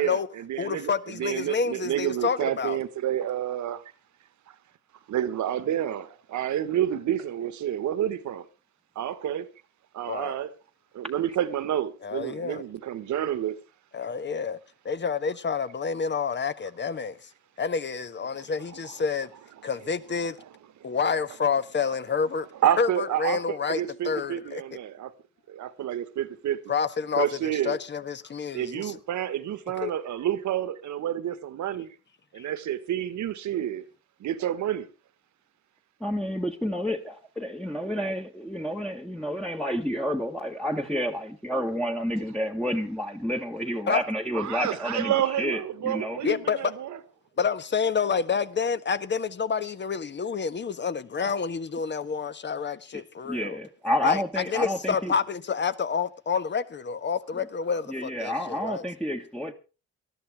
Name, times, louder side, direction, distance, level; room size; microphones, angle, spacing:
voice 1, 0.0-3.8 5.1-8.5 9.0-9.5 9.9-10.5 10.9-13.6 18.3-18.5 20.9-21.0 22.6-25.1 25.5-26.6 27.1-27.8 28.5-32.0 32.3-33.8 34.2-34.9 44.3-47.0, right 11 dB, 70° right, 1.6 m, -29 dB
voice 2, 0.6-2.8 10.1-10.3 12.0-12.6 13.9-14.6 14.8-17.2 17.6-19.3 19.6-20.4 20.8-22.5 22.8-24.6 26.7-29.0 29.8-29.9 32.4-32.5 43.9-44.0 46.2-46.7 47.4-53.6 54.0-58.8, left 6 dB, 35° left, 1.3 m, -28 dB
voice 3, 36.0-45.1 45.4-46.2 53.2-55.1 57.9-59.5, equal, 5° left, 1.5 m, -30 dB
19.0 x 13.0 x 3.6 m
cardioid pair, 90°, 30 cm